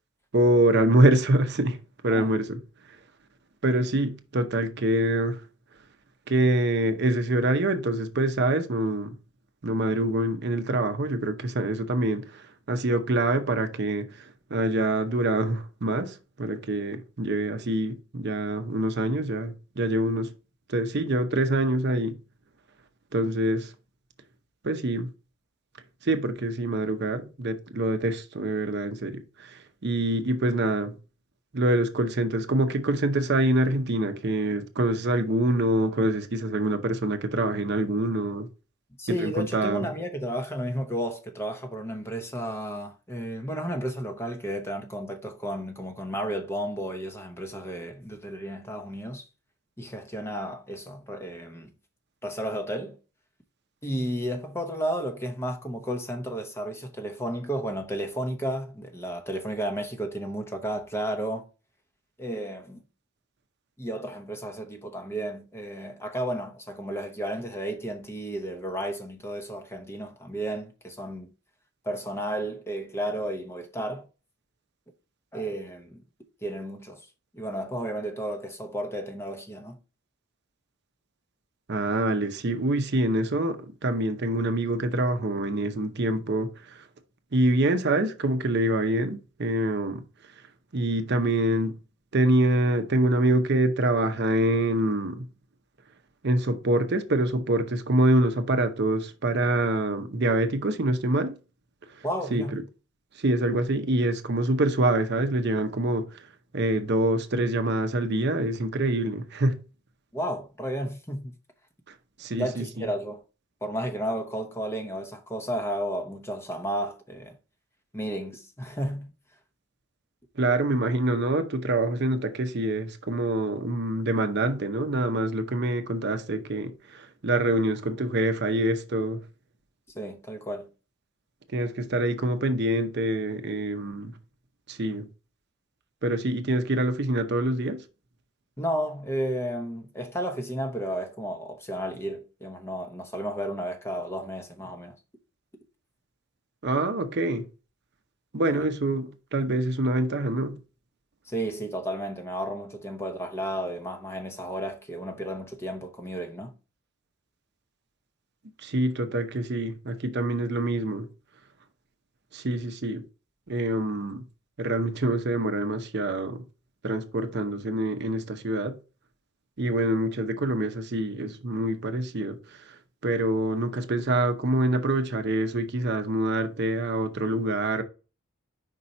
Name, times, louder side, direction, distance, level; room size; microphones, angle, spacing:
voice 1, 0.3-1.8 2.0-2.6 3.6-5.4 6.3-9.1 9.6-20.3 20.7-22.2 23.1-23.7 24.6-25.1 26.0-31.0 31.5-38.5 39.2-39.9 81.7-86.9 87.3-90.0 90.7-91.7 92.1-95.3 96.2-101.3 102.0-102.1 102.3-102.6 103.2-106.1 106.5-109.6 112.2-112.8 120.4-129.2 131.5-134.2 134.7-135.1 136.0-137.8 146.6-147.5 148.3-150.6 158.6-161.1 162.3-163.0 163.5-164.2 164.6-166.4 166.8-168.8 169.6-172.4 172.6-177.8, right 1 dB, 50° right, 0.7 m, -25 dB
voice 2, 39.0-49.3 49.8-51.7 52.2-53.0 53.8-61.4 62.2-62.8 63.8-71.3 71.8-74.1 75.3-76.0 76.4-77.0 77.3-79.8 102.0-102.7 110.1-111.3 112.3-113.2 113.6-117.4 117.9-119.1 129.9-130.7 138.6-145.0 148.5-148.6 151.2-156.5, equal, 10° left, 0.8 m, -32 dB
5.3 x 4.2 x 4.3 m
head